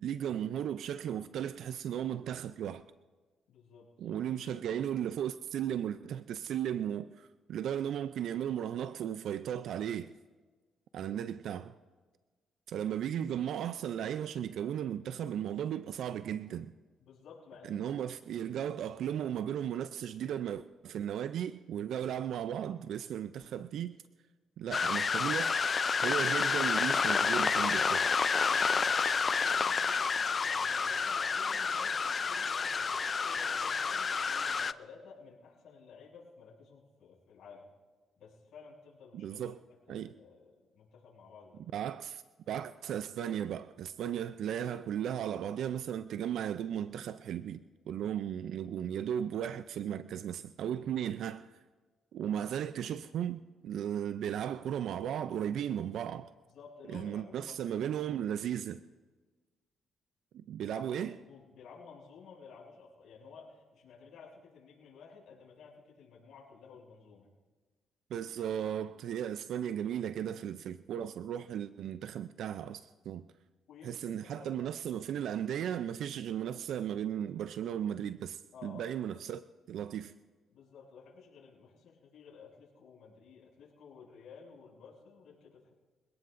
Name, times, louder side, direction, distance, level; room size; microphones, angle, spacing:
voice 1, 0.0-2.8 4.0-10.1 10.9-11.7 12.7-16.7 17.7-24.0 24.6-25.6 26.0-28.1 39.1-39.6 39.9-40.1 41.7-51.5 52.1-56.3 56.9-58.8 60.3-61.1 68.1-73.3 73.8-79.4 79.7-80.1, right 9 dB, 75° right, 0.4 m, -36 dB
voice 2, 3.5-3.9 17.0-17.9 28.4-30.0 30.2-32.9 33.2-37.7 38.2-39.4 39.9-41.6 56.5-57.9 60.6-67.3 73.7-74.7 78.5-79.0 80.5-85.7, left 5 dB, 75° left, 6.5 m, -54 dB
sound 1, 24.7-34.7, left 5 dB, 40° left, 0.4 m, -29 dB
26.5 x 18.5 x 2.6 m
cardioid pair, 90°, 0 cm